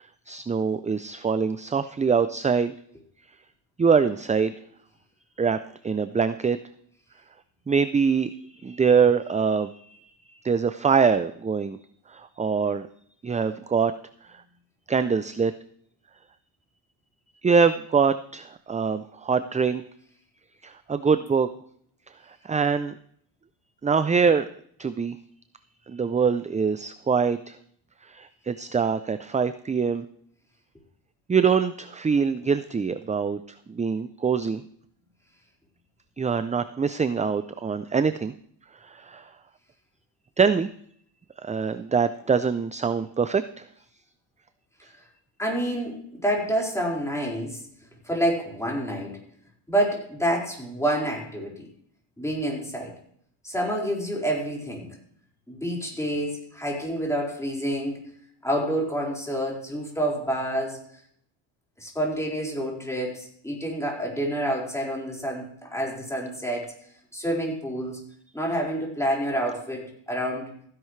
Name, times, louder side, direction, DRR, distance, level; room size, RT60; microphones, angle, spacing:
voice 1, 0.3-2.7 3.8-4.5 5.4-6.6 7.7-11.8 12.1-12.9 13.2-13.9 14.3-14.4 14.9-15.5 17.4-19.8 20.6-21.5 22.4-22.9 23.8-24.5 24.8-25.2 25.9-27.6 28.1-30.1 31.3-33.4 33.7-34.6 36.2-38.3 38.8-39.3 40.4-40.7 41.4-43.7, right 5 dB, 15° right, 12 dB, 0.4 m, -24 dB
voice 2, 45.4-47.6 48.0-49.2 49.7-51.7 52.2-52.9 53.4-55.0 55.5-58.0 58.4-60.8 61.8-66.7 67.1-68.0 68.3-70.5, right 1 dB, 5° left, -2 dB, 4.9 m, -28 dB
15.5 x 10.5 x 3.2 m, 0.63 s
cardioid pair, 100°, 47 cm